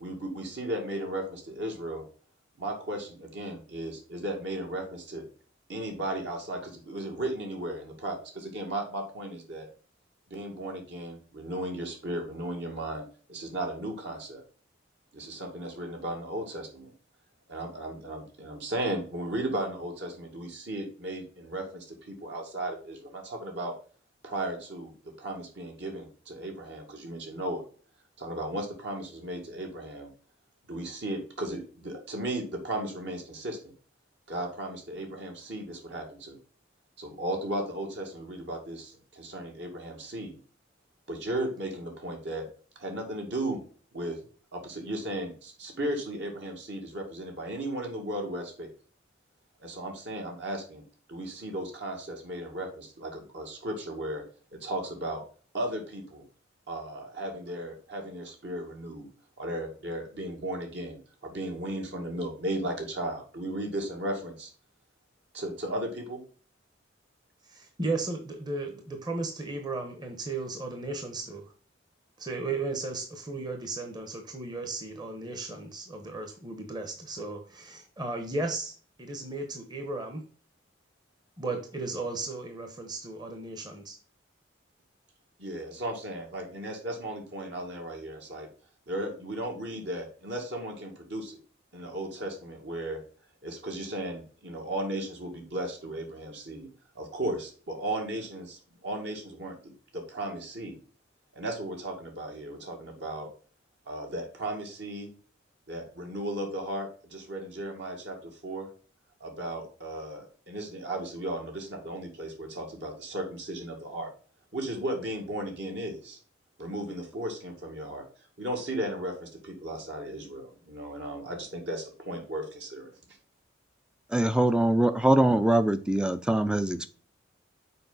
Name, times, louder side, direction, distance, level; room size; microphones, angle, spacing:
voice 1, 0.0-2.0 2.6-5.2 5.7-9.7 10.3-13.0 13.3-14.4 15.1-16.9 17.5-23.7 24.2-24.9 25.2-27.6 28.2-30.1 30.7-33.7 34.3-36.4 37.0-40.4 41.1-42.5 42.8-43.6 43.9-44.2 44.5-48.7 49.6-50.8 51.1-54.2 54.5-55.2 55.5-56.2 56.7-59.1 59.4-64.5 65.3-66.2 85.4-88.5 88.9-91.4 91.7-93.0 93.4-96.7 97.0-100.8 101.3-103.3 103.9-105.1 105.7-108.7 109.2-114.1 114.5-116.2 116.6-118.1 118.4-122.9, right 1 dB, 60° right, 2.1 m, -35 dB
voice 2, 67.5-71.5 72.2-78.7 79.0-80.2 81.4-84.0, right 3 dB, 20° right, 1.0 m, -35 dB
voice 3, 124.1-126.9, right 1 dB, 5° right, 0.4 m, -23 dB
6.8 x 4.6 x 4.0 m
head